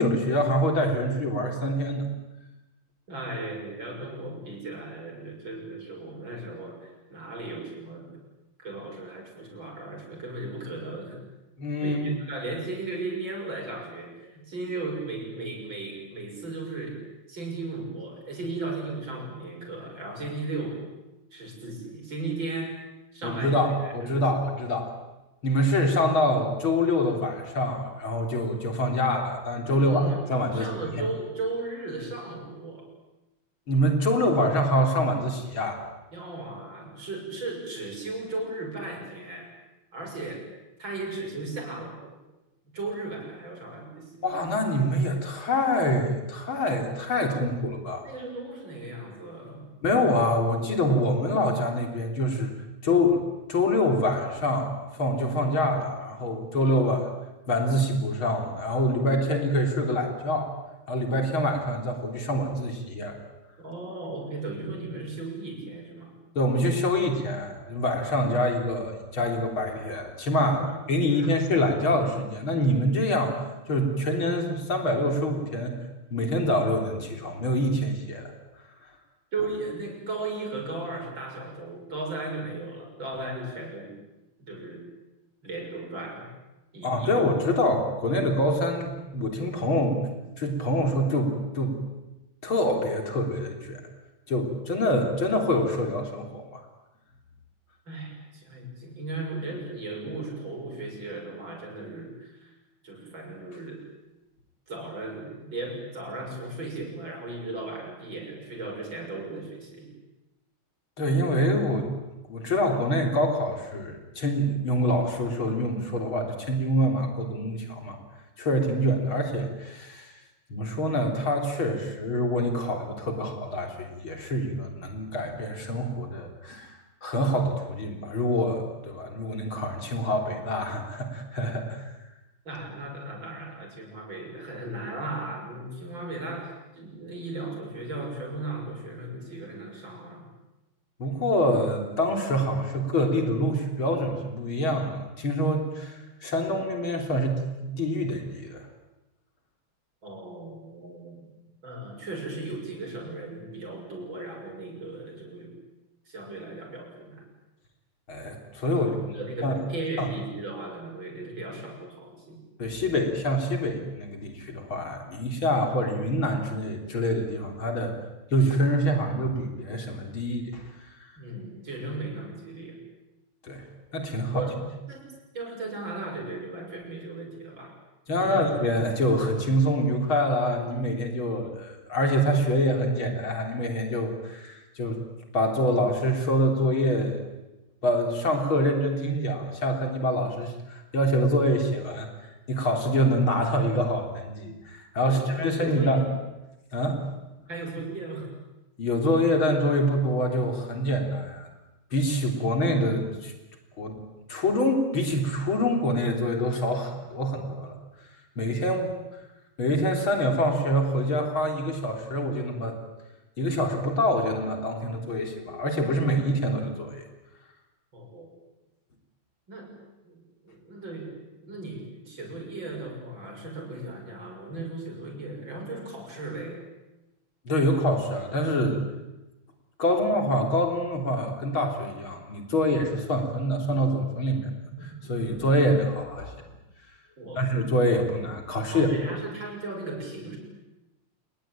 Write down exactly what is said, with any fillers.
有的学校还会带学生出去玩三天呢。哎，你要跟我们比起来，这真的是我们那时候哪里有什么跟老师还出去玩儿啊？这根本就不可能。每天嗯，啊，连星期六、星期天都在上学，星期六每每每每次都是星期五，呃星期一到星期五上五节课，然后星期六是自习，星期天我上半节知道，我知道，我知道，你们是上到周六的晚上，然后就就放假了，但周六晚上上晚自习。上了周周日的上午。你们周六晚上还要上晚自习呀？要啊，是是只休周日半天，而且他也只休下午，周日晚上还要上晚自习。哇，那你们也太太太痛苦了吧？那个时候都是那个样子。没有啊，我记得我们老家那边就是周周六晚上放就放假了，然后周六晚晚自习不上了，然后礼拜天你可以睡个懒觉，然后礼拜天晚上再回去上晚自习。哦，OK，等于说你们是休一天是吗？对，我们就休一天，晚上加一个加一个白天，起码给你一天睡懒觉的时间。那你们这样就是全年三百六十五天，每天早六点起床，没有一天歇的。周一那高一和高二是大小周，高三就没有了，高三就全都就是连着转，一啊，对，一我知道国内的高三，我听朋友这朋友说就就特别特别的卷，就真的真的会有社交生活吗？哎，现在应该说，人也如果是投入学习人的话，真的是，就是反正就是早上连早上从睡醒了，然后一直到晚上闭眼睡觉之前都是在学习。对，因为我我知道国内高考是千用老师说用说的话，就千军万马过独木桥嘛，确实挺卷的。而且怎么说呢，它确实，如果你考一个特别好的大学，也是一个能改变生活的很好的途径吧。如果对吧？如果能考上清华北大，那那那当然了，清华北很难啦，清华北大这那一两所学校全部那么多学生，有几个人能上啊？不过当时好像是各地的录取标准是不一样的，听说山东那边算是地地狱等级的。哦，呃，确实是有几个省人比较多，然后那个就会相对来讲比较困难。哎，所以我觉得呃，那个什么偏远地区的话，可能会比较少好一些。对西北，像西北那个地区的话，宁夏或者云南之类之类的地方，它的录取分数线好像会比别的省份低一点。嗯，竞争没那么激烈。对，那挺好。其实那要是在加拿大这边，就完全没这个问题了吧？加拿大这边就很轻松愉快了，你每天就，呃而且他学也很简单啊，你每天就就把做老师说的作业，把上课认真听讲，下课你把老师要求的作业写完，你考试就能拿到一个好成绩。然后是这边申请到，啊。还有作业吗？有作业，但作业不多，就很简单。比起国内的国初中，比起初中国内的作业都少很多很多了。每一天每一天三点放学回家花一个小时，我就能把一个小时不到，我就能把当天的作业写完，而且不是每一天都有作业。哦，那那对，那你写作业的话是怎么想想？我那时候写作业，然后就是考试呗。对，有考试啊，但是高中的话，高中的话跟大学一样，你作业是算分的，算到总分里面的，所以作业也得好好写。但我是作业也不难，考试也不难。好像是他是叫那个评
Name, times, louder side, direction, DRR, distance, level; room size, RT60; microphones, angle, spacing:
voice 1, 0.0-2.1 11.6-12.2 23.2-24.9 25.4-30.0 30.3-31.0 33.7-35.8 44.2-48.0 49.8-52.5 52.8-57.1 57.5-60.5 60.9-63.2 66.4-75.8 76.1-78.3 86.8-90.0 90.4-91.8 92.4-93.8 94.3-96.6 111.0-112.0 112.3-118.0 118.4-120.1 120.5-126.7 127.0-131.9 141.0-148.7 158.1-158.9 159.4-159.6 160.0-160.1 162.6-168.0 168.3-170.6 173.4-173.7 173.9-174.4 178.1-185.0 185.3-187.2 187.8-192.1 192.5-196.0 196.7-197.1 198.8-201.5 201.9-203.3 203.8-204.0 204.3-207.8 208.4-208.9 209.6-212.8 213.4-217.0 227.5-228.8 229.8-236.3 237.4-238.9, equal, 75° left, 3 dB, 4.4 m, -26 dB
voice 2, 3.1-8.2 8.6-11.2 11.8-17.0 17.3-20.8 21.3-22.8 23.1-24.5 29.7-30.2 30.5-32.9 36.1-39.5 39.9-40.5 40.8-42.2 42.7-44.3 48.0-49.7 63.6-66.2 70.6-70.7 71.1-71.4 79.3-84.0 84.4-84.9 85.4-86.3 86.7-87.2 97.9-102.6 102.8-103.8 104.7-109.9 132.5-140.3 150.0-151.3 151.6-155.5 156.1-157.3 158.7-162.4 171.2-172.8 174.3-174.6 174.9-175.1 175.3-177.8 178.2-178.6 195.0-196.1 197.5-198.3 217.9-218.3 219.5-219.7 220.1-226.6 237.2-237.4 238.7-240.4, right 2 dB, 65° right, 1 dB, 7.5 m, -36 dB
27.5 x 20.5 x 8.9 m, 1.0 s
omnidirectional pair, 2.2 m